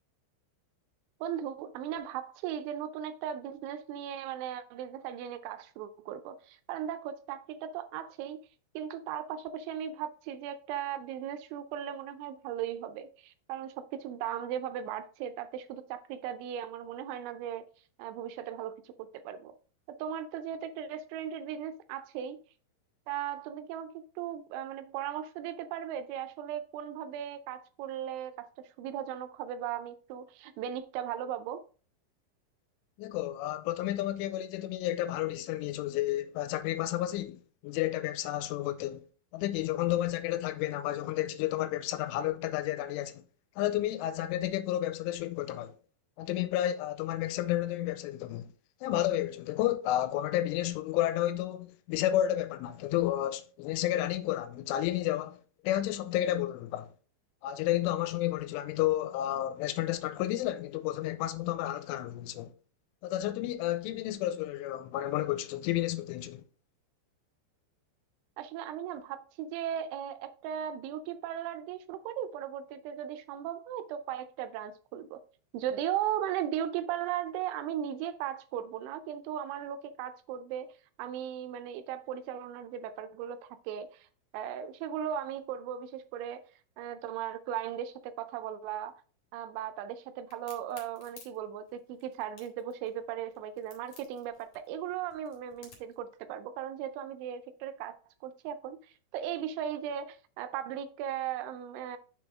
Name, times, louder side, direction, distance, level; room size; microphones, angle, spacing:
voice 1, 1.2-8.4 8.7-17.7 18.0-19.5 20.0-22.4 23.1-31.6 68.4-75.2 75.5-84.1 84.3-86.4 86.8-88.9 89.3-97.9 98.2-102.0, right 10 dB, 85° right, 2.9 m, -37 dB
voice 2, 33.0-39.0 39.3-43.2 43.6-45.7 46.2-48.5 48.8-55.4 55.6-56.9 57.4-62.5 63.0-66.4, left 13 dB, 90° left, 3.1 m, -31 dB
Crack, 90.3-96.0, left 4 dB, 55° left, 2.1 m, -54 dB
6.7 x 4.9 x 3.5 m
omnidirectional pair, 5.5 m